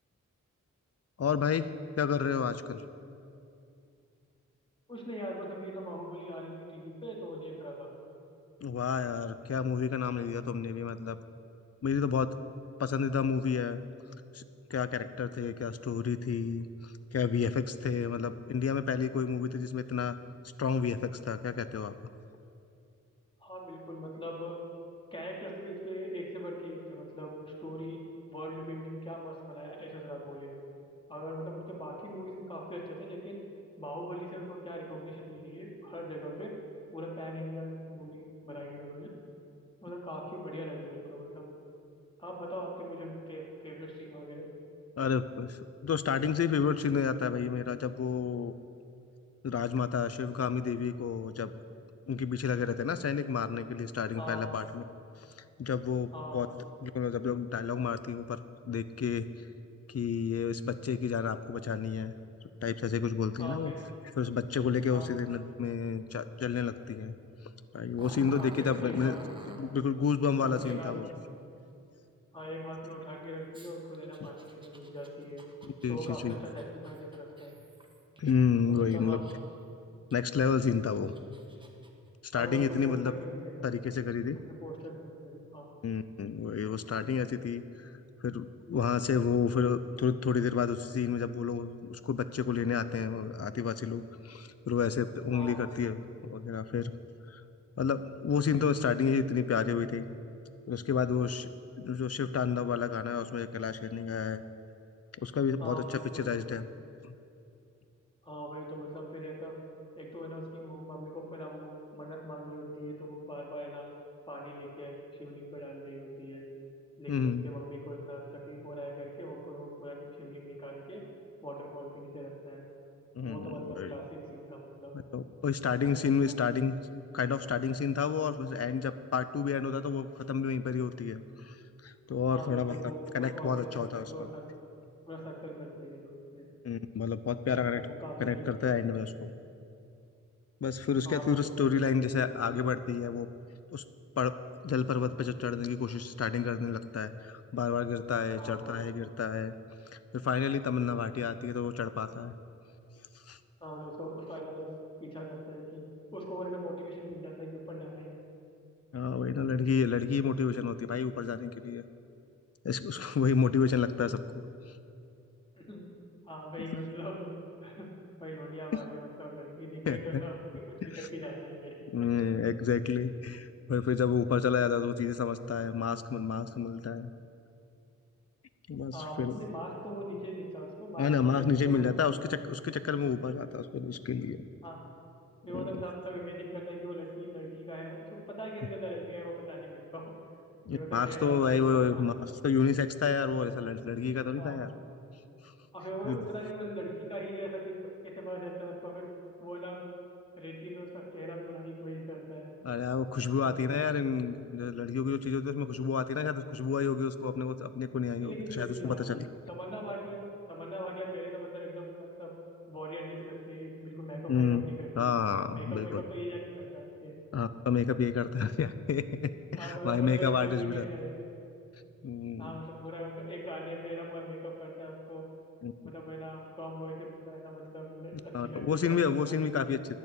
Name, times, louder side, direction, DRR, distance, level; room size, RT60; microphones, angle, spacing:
voice 1, 1.2-1.7 2.0-2.8 8.6-11.2 11.8-12.3 12.8-13.8 14.3-14.4 14.7-20.2 20.6-21.9 45.0-48.5 49.4-51.5 52.1-54.8 55.6-56.5 56.8-58.4 58.7-59.3 59.9-62.1 62.6-63.7 64.2-67.1 67.7-69.2 69.5-71.1 75.8-76.3 78.2-79.2 80.1-81.1 82.2-83.1 83.6-84.4 85.8-87.9 88.2-96.9 97.3-97.4 97.8-100.1 100.7-101.5 101.8-104.4 105.2-106.6 107.0-107.1 117.1-117.4 123.2-123.9 125.1-126.8 127.1-131.6 131.8-132.8 133.1-134.0 136.6-137.8 138.2-139.3 140.6-143.3 143.7-143.8 144.2-144.3 144.6-149.5 150.1-152.3 153.3-153.4 158.9-161.8 162.6-164.2 168.7-168.8 169.9-170.2 171.9-177.1 178.7-179.4 181.0-184.4 185.5-185.7 190.7-192.1 192.4-194.7 196.0-196.3 202.6-209.2 214.3-214.6 215.0-216.0 217.3-220.9 222.0-222.6 225.6-225.7 228.3-230.0, left 6 dB, 50° left, 13 dB, 0.6 m, -30 dB
voice 2, 4.9-8.0 23.4-24.6 25.1-28.0 28.3-30.6 31.1-33.4 33.8-36.5 36.9-39.1 39.8-41.5 42.2-44.5 54.2-54.5 56.1-56.6 63.4-63.9 64.9-65.1 68.4-69.9 70.5-70.9 72.3-75.4 75.9-77.5 78.7-79.2 82.3-83.7 84.3-85.7 95.3-95.6 105.6-106.3 108.2-109.6 110.0-113.8 114.3-116.5 117.0-121.0 121.4-122.7 123.2-124.9 125.8-126.3 132.3-134.4 135.1-136.5 137.5-138.7 141.0-141.9 148.4-148.9 153.6-154.7 155.0-155.9 156.1-158.2 165.6-165.9 166.2-167.3 167.6-167.9 168.2-172.1 178.9-181.9 184.6-184.8 185.4-190.0 190.7-192.0 194.4-194.6 195.7-197.8 198.0-199.0 199.4-199.8 200.4-202.5 203.4-203.9 208.2-209.0 209.5-212.3 212.7-215.1 215.5-217.2 219.5-221.2 222.4-225.3 225.8-229.4, equal, 15° left, -2 dB, 2.7 m, -41 dB
Growling, 68.0-69.6 70.3-70.9 73.5-78.3 78.8-79.6 80.1-80.2 80.9-81.9, right 1 dB, 15° right, 1.2 m, -49 dB
11.0 x 6.7 x 8.4 m, 2.6 s
cardioid pair, 50°, 31 cm